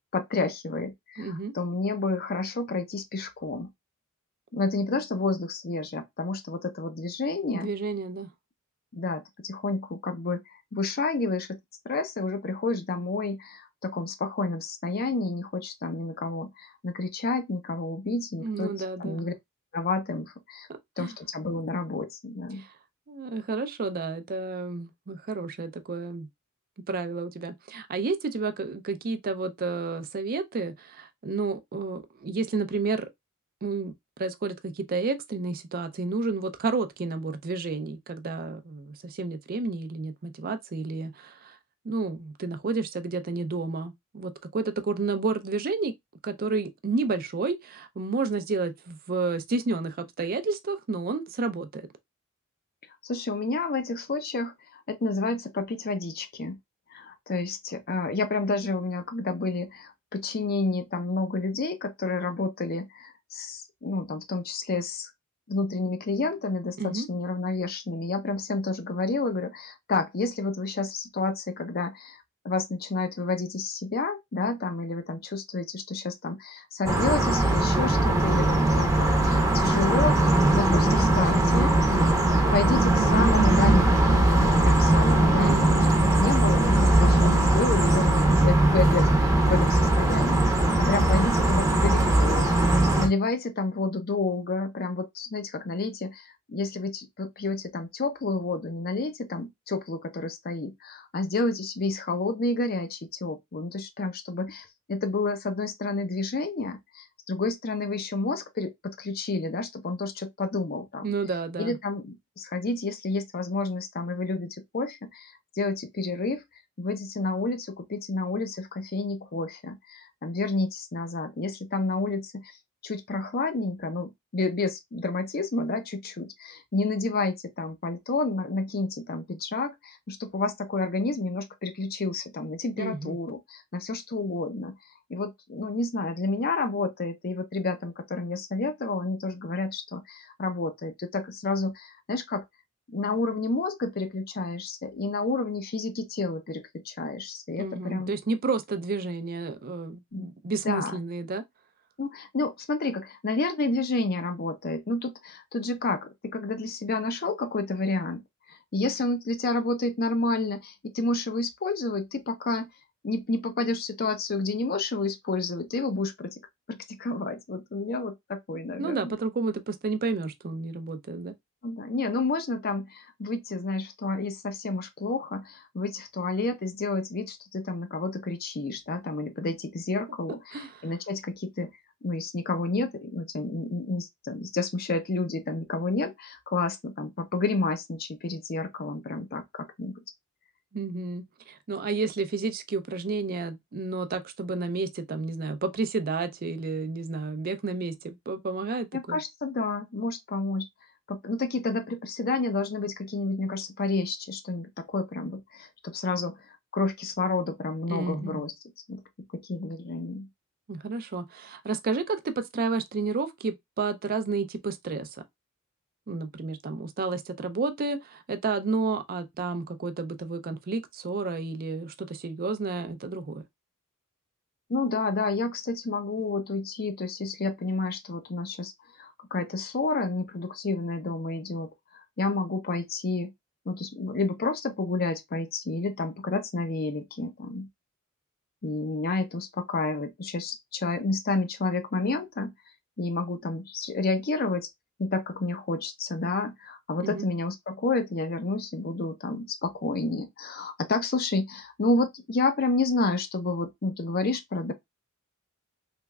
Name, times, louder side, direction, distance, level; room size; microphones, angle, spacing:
voice 1, 0.1-3.7 4.5-7.7 8.9-10.4 10.7-11.5 11.9-18.7 19.0-19.3 19.7-20.7 21.0-22.6 53.0-56.6 56.9-65.1 65.5-80.2 80.5-81.7 82.5-85.9 86.2-92.5 93.0-111.1 111.6-116.4 116.8-122.5 122.8-134.7 135.1-142.4 142.9-148.1 150.1-150.3 150.6-151.0 152.0-158.2 158.5-162.7 163.0-166.4 166.7-169.2 171.6-181.7 182.0-189.9 198.9-200.6 201.1-206.4 206.7-208.5 208.9-209.0 209.3-210.3 224.7-228.7 229.0-231.7 232.2-233.3 233.7-237.7 238.6-242.5 243.0-244.7 245.0-254.7, left 3 dB, 45° left, 0.6 m, -30 dB
voice 2, 1.2-1.5 7.5-8.3 18.4-19.2 20.7-21.2 22.5-22.7 23.1-26.3 26.9-33.1 33.6-33.9 34.2-41.6 41.8-45.9 46.2-51.8 66.8-67.1 85.4-85.9 111.0-111.8 132.8-133.1 147.6-151.4 168.8-171.3 180.5-180.8 190.7-199.2 207.9-208.4 210.7-215.1 216.1-223.4 247.0-247.3, right 4 dB, 45° right, 0.5 m, -31 dB
sound 1, 76.9-93.1, right 1 dB, 15° right, 0.7 m, -21 dB
3.4 x 3.1 x 2.2 m
head